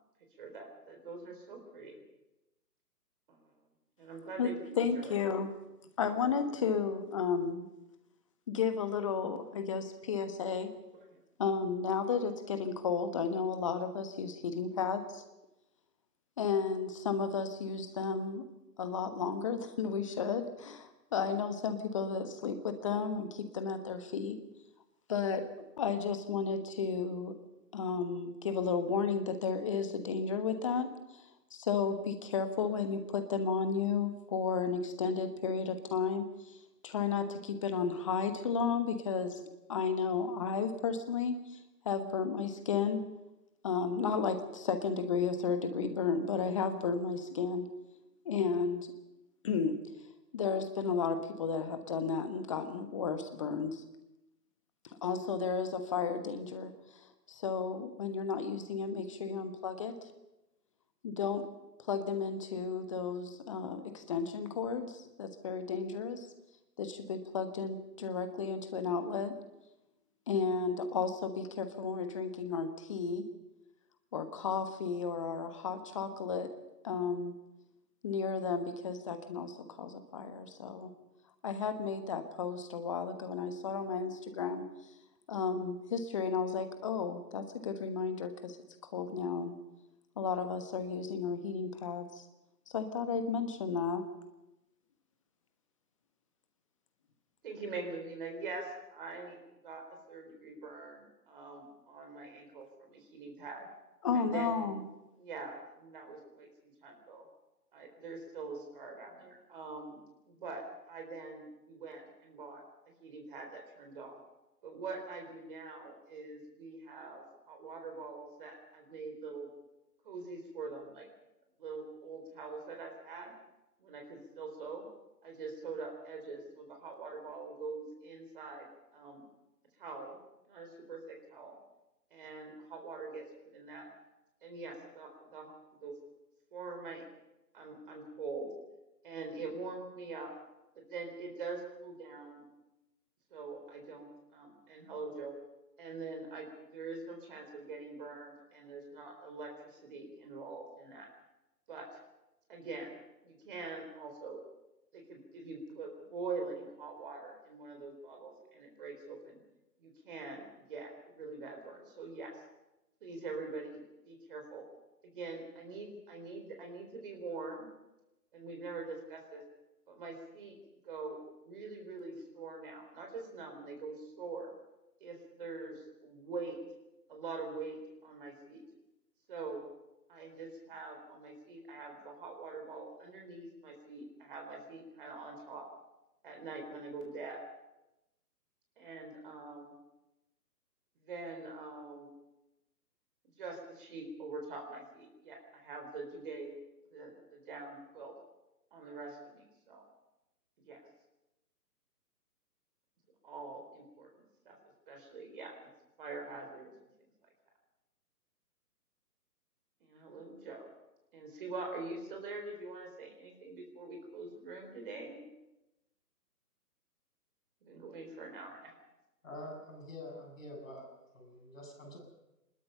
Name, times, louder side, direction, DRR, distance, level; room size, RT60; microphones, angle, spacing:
voice 1, 0.4-2.0 3.3-3.5 4.0-5.2 10.9-11.2 97.4-103.7 104.1-104.7 105.1-107.3 107.7-110.0 110.3-112.6 113.0-114.2 114.6-119.5 120.0-121.1 121.6-123.3 123.8-124.8 125.2-128.7 128.9-129.3 129.8-131.6 132.1-133.9 134.4-135.9 136.5-137.0 137.5-138.5 139.0-140.3 140.8-142.4 143.3-145.3 145.8-151.1 151.7-151.9 152.5-152.9 153.2-154.4 154.9-159.4 159.8-162.3 163.0-163.8 164.1-164.7 165.0-167.7 168.3-169.4 169.9-170.6 170.8-174.5 175.0-176.6 177.1-178.6 179.3-179.6 180.1-185.7 186.2-187.4 188.8-189.7 191.0-192.1 193.4-196.6 196.9-198.1 198.7-199.8 200.6-200.8 203.2-204.1 204.5-204.6 204.9-205.5 206.0-206.9 209.8-210.7 211.1-215.2 217.6-218.7, right 3 dB, 30° right, 4 dB, 4.0 m, -44 dB
voice 2, 4.8-5.5 6.0-7.7 8.5-10.7 11.4-15.2 16.4-18.4 18.8-24.4 25.1-25.5 25.8-27.3 27.7-30.9 31.5-36.2 36.8-39.4 39.7-41.4 41.8-43.0 43.6-47.7 48.2-48.9 49.4-49.8 50.3-53.8 55.0-56.7 57.3-59.9 61.0-61.5 61.9-66.3 66.8-69.3 70.3-73.3 74.1-76.5 76.8-77.3 78.0-80.9 81.4-84.6 85.3-88.6 88.9-89.6 90.2-92.2 92.7-94.0 104.0-104.8, left 6 dB, 20° left, 9 dB, 1.2 m, -33 dB
voice 3, 219.2-220.9 221.1-222.0, left 1 dB, 50° left, 3 dB, 7.6 m, -46 dB
23.5 x 21.0 x 5.6 m, 0.95 s
figure-of-eight pair, 145°, 49 cm